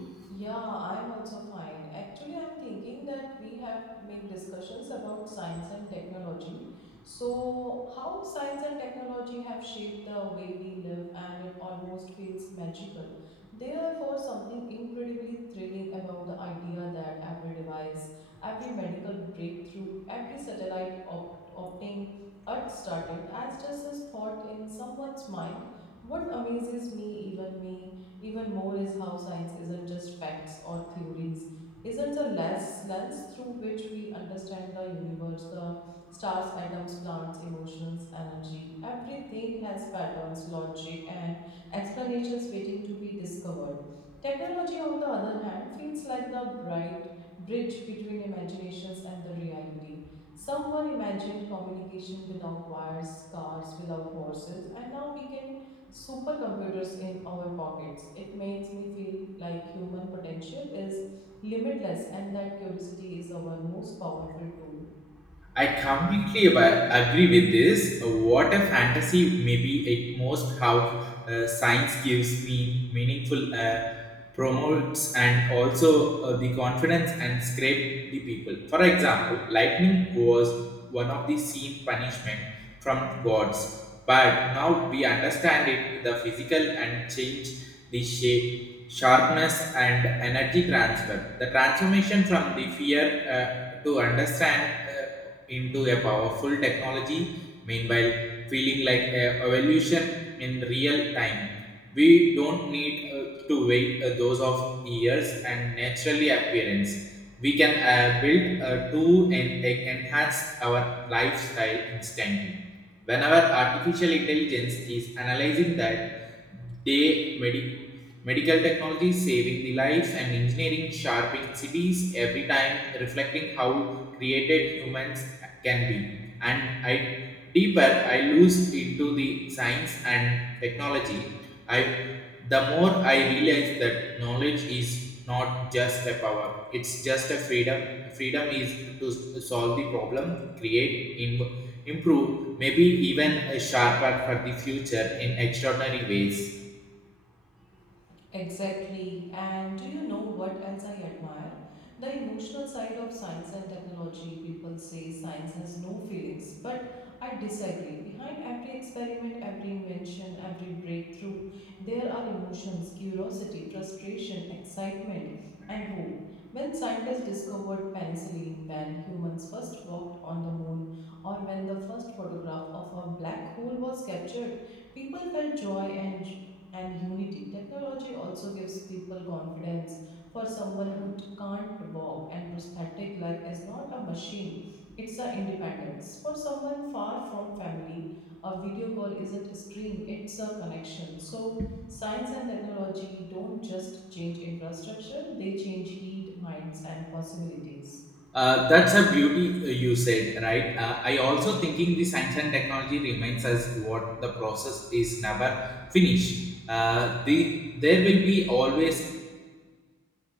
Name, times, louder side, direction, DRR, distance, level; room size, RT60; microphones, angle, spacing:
voice 1, 0.3-6.6 7.0-13.1 13.5-18.0 18.4-21.2 21.5-22.1 22.5-25.6 26.0-27.9 28.2-31.4 31.8-35.7 36.2-43.7 44.2-47.0 47.4-50.0 50.4-55.5 55.9-61.0 61.4-64.9 147.8-148.0 148.3-165.3 165.7-166.1 166.5-170.8 171.2-176.4 176.7-184.6 185.1-188.0 188.4-191.6 191.9-198.0, equal, 25° left, -2 dB, 5.9 m, -36 dB
voice 2, 65.5-73.9 74.4-80.6 80.9-82.5 82.8-83.6 84.1-88.5 88.9-93.6 93.8-95.1 95.5-97.3 97.6-98.2 98.5-101.5 101.9-106.9 107.4-112.6 113.1-116.1 116.6-117.7 118.2-123.9 124.2-125.2 125.6-126.1 126.4-127.1 127.5-131.3 131.7-132.0 132.4-135.0 135.3-137.9 138.1-138.7 139.0-141.5 141.9-146.5 198.3-205.6 205.9-206.3 206.7-209.0, equal, ahead, -3 dB, 1.5 m, -25 dB
26.0 x 16.0 x 2.6 m, 1.4 s
head